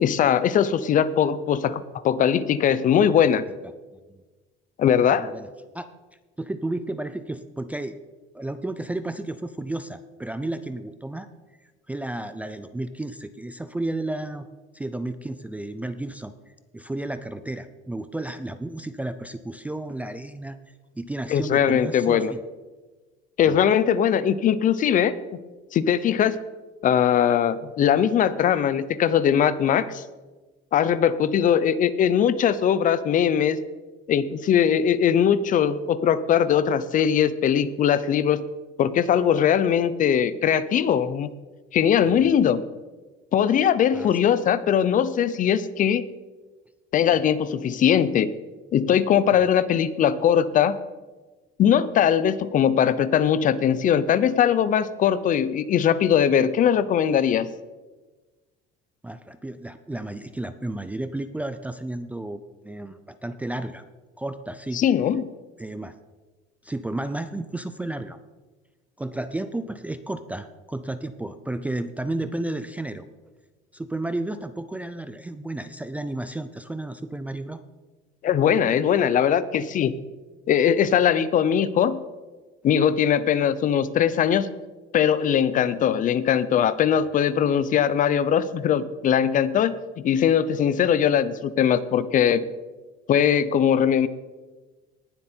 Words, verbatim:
esa, esa sociedad post-apocalíptica es muy buena, ¿verdad? Bueno. Ah, entonces tú viste, parece que, porque hay, la última que salió parece que fue Furiosa, pero a mí la que me gustó más fue la, la de dos mil quince, que esa Furia de la, sí, de dos mil quince, de Mel Gibson, Furia de la carretera. Me gustó la, la música, la persecución, la arena, y tiene acción. Es realmente bueno. Es realmente buena. Inclusive, si te fijas, uh, la misma trama, en este caso de Mad Max, ha repercutido en, en muchas obras, memes, e inclusive en mucho otro actuar de otras series, películas, libros, porque es algo realmente creativo, genial, muy lindo. Podría haber Furiosa, pero no sé si es que tenga el tiempo suficiente. Estoy como para ver una película corta, no tal vez como para prestar mucha atención, tal vez algo más corto y, y rápido de ver. ¿Qué me recomendarías? Más rápido. La, la, es que la, la mayoría de películas ahora están saliendo eh, bastante largas, cortas, sí. Sí, ¿no? Eh, más. Sí, pues más, más incluso fue larga. Contratiempo es corta, Contratiempo, pero que de, también depende del género. Super Mario Bros. Tampoco era larga, es buena, esa de animación. ¿Te suena a Super Mario Bros? Es buena, es buena, la verdad que sí. Eh, esa la vi con mi hijo. Mi hijo tiene apenas unos tres años, pero le encantó, le encantó. Apenas puede pronunciar Mario Bros, pero la encantó. Y siéndote sincero, yo la disfruté más porque fue como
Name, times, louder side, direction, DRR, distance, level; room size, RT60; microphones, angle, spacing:
voice 1, 0.0-3.4 4.8-5.3 21.3-22.3 23.4-25.4 25.7-26.4 26.8-30.0 30.7-33.6 34.1-38.4 38.8-41.3 41.7-42.6 43.3-46.1 46.9-48.3 48.7-50.8 51.6-57.5 64.7-65.2 78.2-79.9 80.5-82.0 82.6-84.5 84.9-92.4 93.1-94.1, left 8 dB, 40° left, 16 dB, 0.6 m, -20 dB
voice 2, 5.2-5.5 5.7-5.9 6.4-8.0 8.3-11.3 11.9-14.5 14.7-16.3 16.7-20.6 21.0-22.4 23.4-23.6 42.1-42.3 43.9-44.2 49.3-49.5 59.0-63.8 64.2-64.8 65.6-66.0 66.6-68.2 69.0-73.1 73.7-77.6, right 2 dB, 5° right, 10 dB, 0.4 m, -32 dB
19.0 x 7.6 x 4.4 m, 1.2 s
cardioid pair, 150°, 21 cm